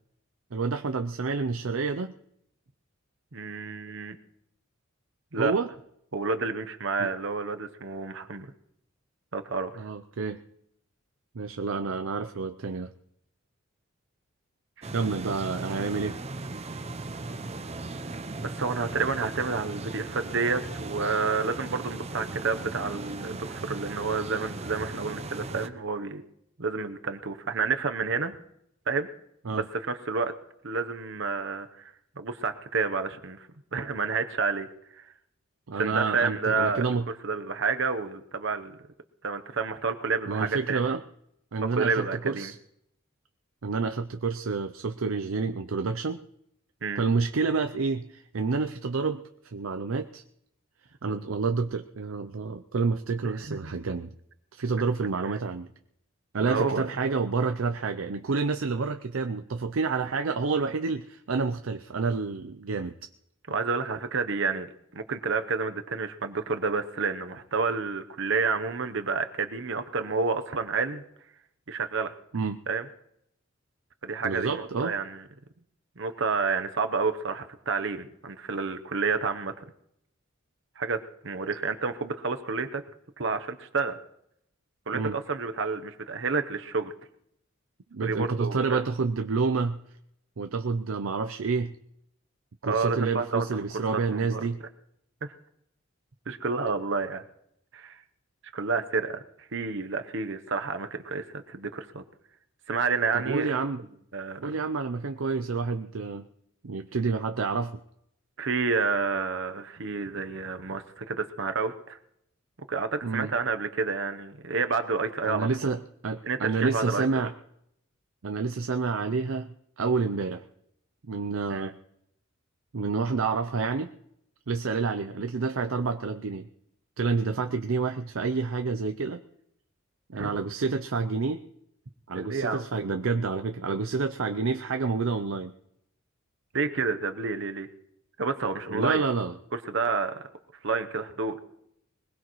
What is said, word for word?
الواد احمد عبد السميع اللي من الشرقيه ده؟ مم... لا. هو. هو الواد اللي بيمشي معاه اللي هو الواد اسمه محمد، لو تعرف. اه اوكي ماشي. لا انا انا عارف الواد التاني ده. كمل بقى هيعمل ايه. بس هو انا تقريبا هعتمد على البي دي افات ديت، ولازم برضه نبص على الكتاب بتاع الدكتور، لان هو زي ما زي ما احنا قلنا كده فاهم، هو بي... لازم التنتوف احنا هنفهم من هنا فاهم، بس اه في نفس الوقت لازم آه، نبص على الكتاب علشان ما نهيتش عليه. عشان ده انا فاهم، انا انا ده كده م... الكورس ده بيبقى حاجة، وتبع ال... طبعا انت فاهم محتوى الكلية بيبقى ما هي حاجة الفكره تاني. بقى محتوى ان انا الكلية بيبقى اخدت أكاديمي. كورس ان انا اخدت كورس في سوفت وير انجينيرنج انتروداكشن. امم. فالمشكله بقى في ايه؟ ان انا في تضارب في المعلومات. انا والله الدكتور يا الله كل ما افتكره بس هتجنن. في تضارب في المعلومات عندي. ما الاقي في الكتاب هو حاجه وبره الكتاب حاجه، يعني كل الناس اللي بره الكتاب متفقين على حاجه، هو الوحيد اللي انا مختلف، انا الجامد. وعايز اقول لك على فكرة دي، يعني ممكن تلاقيها في كذا مادة تانية مش مع الدكتور ده بس، لأن محتوى الكلية عموما بيبقى أكاديمي أكتر ما هو أصلا علم يشغلك امم فاهم. فدي حاجة، دي بالظبط نقطة اه. يعني، نقطة يعني صعبة أوي بصراحة في التعليم عند في الكليات عامة. حاجة مقرفة يعني. أنت المفروض بتخلص كليتك تطلع عشان تشتغل، كليتك امم أصلا مش بتعل... مش بتأهلك للشغل. ودي بت... انت برضو بتضطر بقى فاهم. تاخد دبلومه وتاخد معرفش ايه، اه الكورسات اللي لازم هي بقى تقعد بفلوس اللي تاخد بيسرقوا بيها كورسات الناس دي. وبتاع. مش كلها والله يعني، مش كلها سرقة، في لا في الصراحة أماكن كويسة تدي كورسات، بس ما علينا طب قول يعني. يا عم، قول يا آه، عم على مكان كويس الواحد آه، يبتدي حتى يعرفه. في آه، في زي مؤسسة كده اسمها راوت، ممكن أعتقد سمعت امم عنها قبل كده، يعني هي بعد الأي تي أي انا على طول، لسه سنين انا تشريح بعد لسه الأي تي أي. سامع انا لسه سامع عليها اول امبارح من آه، من واحده اعرفها يعني. لسه قايله لي عليها، قالت لي دفعت اربعة آلاف جنيه. قلت لها انت دفعت جنيه واحد في اي حاجه زي كده؟ انا على جثتي ادفع جنيه. على ليه يا جثتي ادفع، عم؟ ده بجد على فكره، على جثتي ادفع جنيه في حاجه موجوده اونلاين. ليه كده؟ طب ليه ليه ليه؟ يا بس هو مش لا لا اونلاين لا الكورس ده، اوفلاين كده حضور.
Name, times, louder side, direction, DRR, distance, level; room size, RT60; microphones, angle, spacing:
voice 1, 0.5-2.1 5.4-5.7 7.0-7.1 9.8-10.4 11.4-12.9 14.9-16.2 29.5-29.7 35.7-37.1 40.3-41.0 41.5-42.5 43.6-46.2 46.9-50.2 51.0-54.1 54.5-55.7 56.3-62.9 72.3-72.6 74.2-74.9 84.9-85.2 87.9-89.8 90.4-91.7 92.6-94.6 103.1-103.8 104.4-106.2 106.6-107.8 113.0-113.3 115.2-117.3 118.2-120.4 121.1-121.8 122.7-123.9 124.5-126.5 127.0-129.2 130.1-131.4 132.1-135.5 138.7-139.4, right 4 dB, 85° right, 8 dB, 0.6 m, -29 dB
voice 2, 3.3-4.2 5.3-5.5 6.1-8.5 9.3-9.7 14.8-14.9 18.4-26.2 26.6-28.4 28.9-29.1 29.5-30.3 30.6-33.5 33.7-34.7 35.0-35.1 35.8-36.9 37.2-38.8 39.2-40.9 41.7-42.5 46.8-47.0 53.4-53.6 56.5-56.9 63.5-71.0 71.7-72.1 72.7-72.9 74.0-75.2 76.0-79.6 80.8-81.0 81.2-82.8 83.2-84.0 84.9-86.9 88.0-88.9 92.6-94.4 95.2-95.3 96.3-97.2 97.7-97.9 98.5-99.2 99.5-102.0 102.7-103.5 104.1-104.5 108.4-112.0 112.7-115.7 116.2-117.1 121.5-121.7 130.2-130.3 132.1-132.7 136.5-137.7 138.2-139.0 139.5-140.2 140.6-141.4, right 4 dB, 65° right, 8 dB, 0.9 m, -29 dB
sound 1, 14.8-25.7, right 2 dB, 30° right, 0.7 m, -37 dB
21.5 x 20.5 x 3.1 m, 0.76 s
head